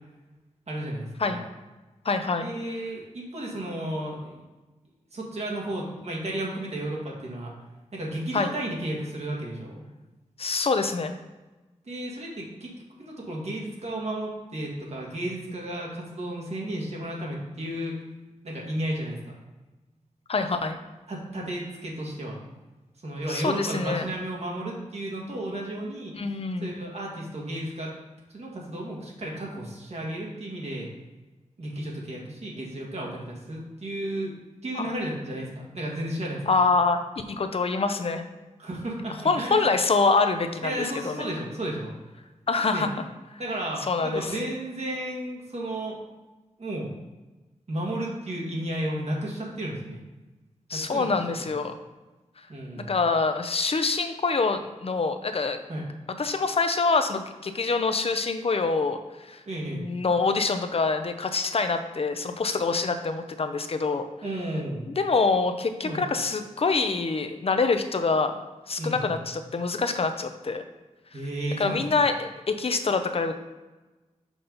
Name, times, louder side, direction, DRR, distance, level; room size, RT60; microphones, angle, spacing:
voice 1, 0.7-1.5 2.4-4.4 5.1-7.5 7.9-9.8 11.9-12.7 13.0-17.9 18.4-19.3 21.1-22.4 23.0-26.1 26.6-27.9 28.3-30.9 31.6-34.3 34.6-36.4 38.6-39.7 40.6-41.9 42.7-42.9 43.4-46.0 46.6-46.9 47.7-50.0 50.7-51.1 51.4-51.5 52.5-53.0 55.7-55.9 59.5-59.9 64.2-64.9 65.8-66.0 68.8-69.1 71.1-72.0, right 1 dB, 60° right, -2 dB, 1.9 m, -33 dB
voice 2, 2.0-2.5 8.3-8.5 10.4-11.2 20.3-20.8 23.3-24.0 26.1-26.7 34.8-34.9 36.5-37.0 37.3-38.2 39.2-41.2 42.5-42.9 43.9-44.3 50.7-51.7 52.7-55.6 56.1-59.4 59.7-64.1 64.9-68.4 68.7-70.6 71.6-73.3, left 4 dB, 50° left, 8 dB, 0.7 m, -25 dB
6.1 x 5.3 x 3.9 m, 1.1 s
wide cardioid pair, 70°, 13 cm